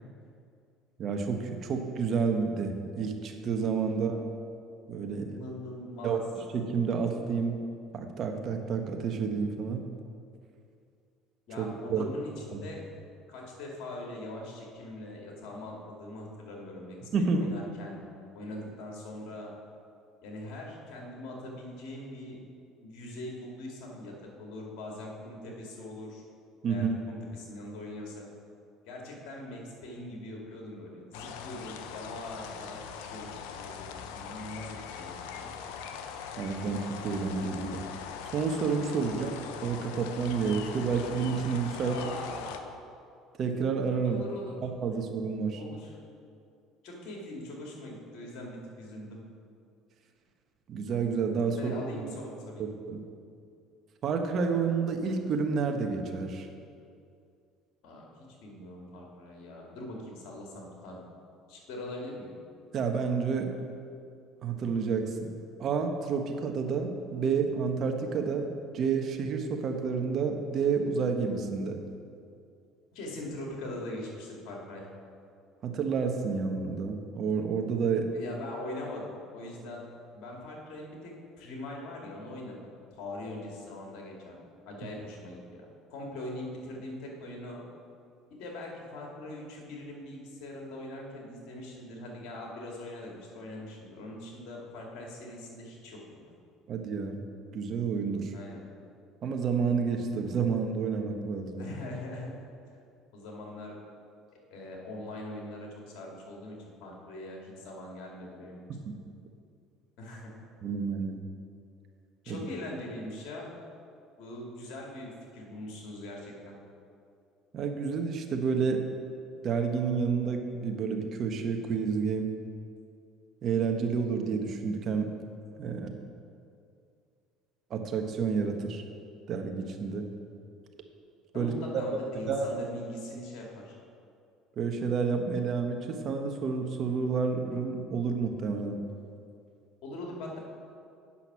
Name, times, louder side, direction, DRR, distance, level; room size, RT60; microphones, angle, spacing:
voice 1, 1.0-4.2 4.9-5.4 6.0-6.2 6.5-7.6 7.9-9.8 11.6-12.0 12.5-12.6 17.1-17.4 26.6-26.9 36.4-37.8 38.3-39.3 39.6-42.0 43.4-44.2 44.6-45.6 50.7-52.1 52.9-53.0 54.0-56.5 62.7-63.5 64.4-65.3 65.6-71.8 75.6-78.1 96.7-97.2 97.5-98.3 99.2-101.7 110.6-111.2 112.3-112.4 117.5-118.8 119.4-122.3 123.4-125.1 125.6-125.9 127.7-128.8 129.3-130.1 131.3-131.5 132.3-132.5 134.6-138.8, right 5 dB, 50° right, 4 dB, 1.0 m, -30 dB
voice 2, 5.2-6.2 11.5-12.8 13.3-19.5 20.2-22.4 22.8-26.2 26.7-28.3 28.9-35.6 39.1-39.3 41.7-42.7 44.0-44.6 45.5-46.0 46.8-49.2 51.6-52.7 57.8-61.0 61.5-62.3 72.9-74.8 78.1-79.9 80.1-84.4 84.7-87.6 88.3-96.2 98.3-98.6 101.6-102.3 103.1-103.8 104.5-108.6 110.0-110.3 112.2-113.5 114.2-116.6 131.3-133.7 139.8-140.4, left 1 dB, 65° left, -1 dB, 2.2 m, -42 dB
sound 1, 31.1-42.6, left 7 dB, 85° left, 0.6 m, -41 dB
8.6 x 5.8 x 6.1 m, 2.4 s
supercardioid pair, 95°, 0 cm